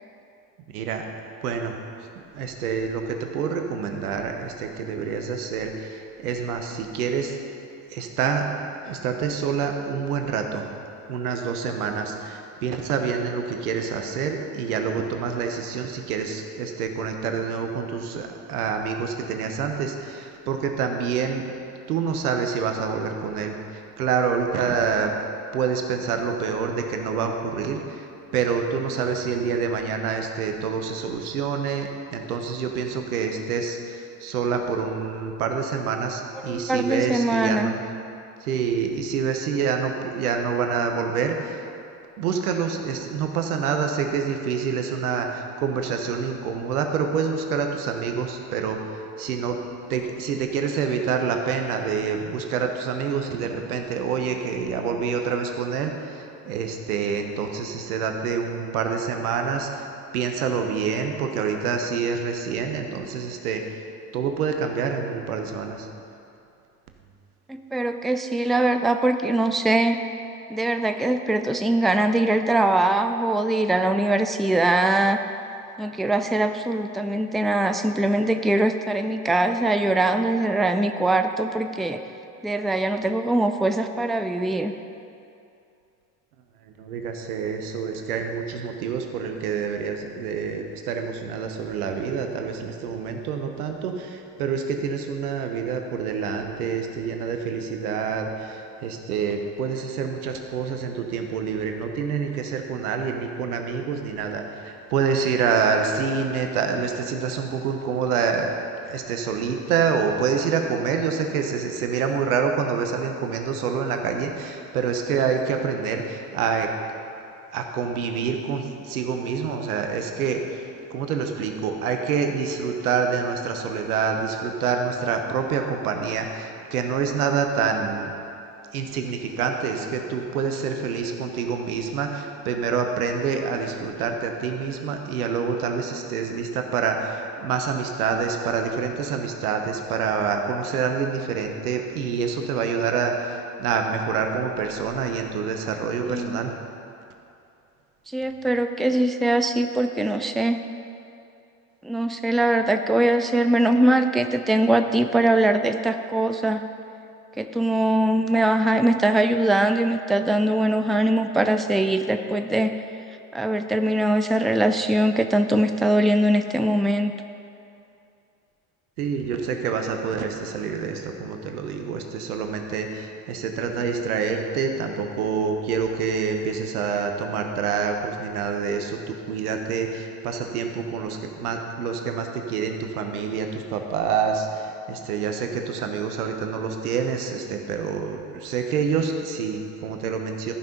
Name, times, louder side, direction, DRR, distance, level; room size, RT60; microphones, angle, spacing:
voice 1, 1.4-1.8 2.3-7.4 7.9-8.5 8.9-10.7 11.1-21.4 21.9-23.5 24.0-25.1 25.5-28.0 28.3-37.8 38.4-41.6 42.2-48.8 49.2-49.6 49.9-59.9 60.1-63.6 64.1-65.9 86.8-108.5 108.8-116.7 117.5-120.4 120.9-128.1 128.7-146.5 169.0-190.5, right 6 dB, 85° right, 5 dB, 1.1 m, -27 dB
voice 2, 36.4-37.8 67.7-70.0 70.5-75.2 75.8-82.0 82.4-84.7 146.0-146.4 148.1-150.6 151.8-156.6 157.4-162.7 163.3-167.1, right 1 dB, ahead, 7 dB, 0.4 m, -22 dB
13.5 x 5.7 x 5.2 m, 2.6 s
hypercardioid pair, 70°, 44 cm